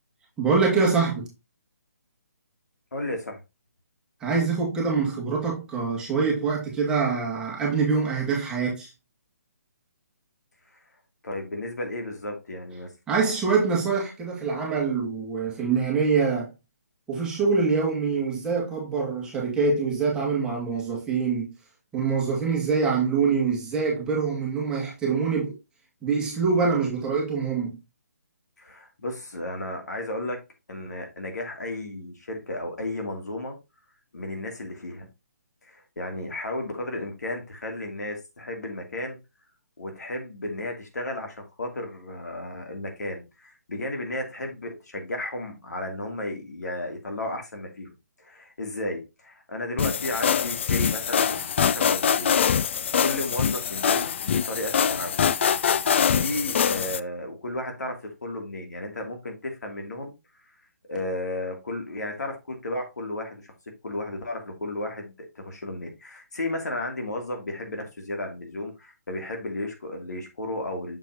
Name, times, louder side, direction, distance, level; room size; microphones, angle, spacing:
voice 1, 0.4-1.3 4.2-8.9 13.1-16.5 17.1-21.5 21.9-25.6 26.0-27.8, right 5 dB, 10° right, 1.9 m, -25 dB
voice 2, 2.9-3.4 11.2-12.9 28.6-30.4 30.7-33.6 34.1-35.1 35.6-39.2 39.8-47.9 48.2-52.4 53.0-55.2 55.5-60.1 60.9-63.4 63.8-71.0, left 1 dB, 80° left, 2.6 m, -33 dB
sound 1, 49.8-57.0, left 7 dB, 45° left, 0.3 m, -24 dB
6.7 x 6.0 x 2.8 m
hypercardioid pair, 155°, 9 cm